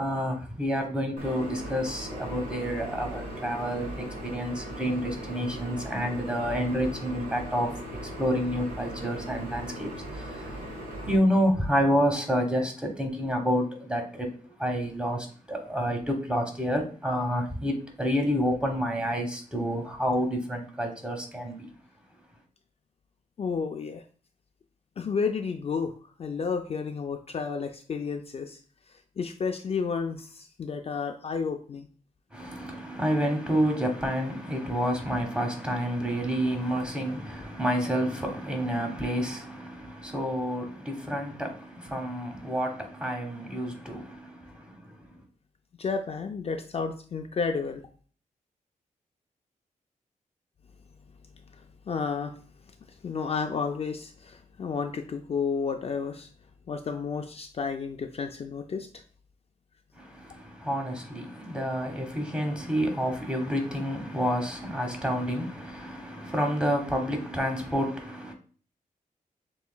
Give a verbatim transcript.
Uh, we are going to discuss about their our travel experience, dream destinations, and the enriching impact of exploring new cultures and landscapes. You know, I was uh, just thinking about that trip I lost. Uh, I took last year. Uh, it really opened my eyes to how different cultures can be. Oh, yeah. Where did you go? I love hearing about travel experiences, especially ones that are eye opening. I went to Japan. It was my first time really immersing myself in a place so different from what I'm used to. Japan, that sounds incredible. Uh, you know, I've always wanted to go. What I was was the most striking difference you noticed? Honestly, the efficiency of everything was astounding. From the public transport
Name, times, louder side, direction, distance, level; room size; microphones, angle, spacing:
voice 1, 0.0-10.6 11.1-21.7 32.3-45.1 59.9-68.3, equal, 5° right, 1.1 m, -29 dB
sound 1, 1.2-11.2, right 1 dB, 80° right, 1.4 m, -38 dB
voice 2, 23.4-24.0 25.0-25.9 26.2-28.6 29.2-31.9 45.8-47.8 51.9-52.3 53.0-56.3 56.7-58.9, left 5 dB, 45° left, 0.4 m, -31 dB
6.9 x 2.9 x 2.2 m
wide cardioid pair, 105°, 14 cm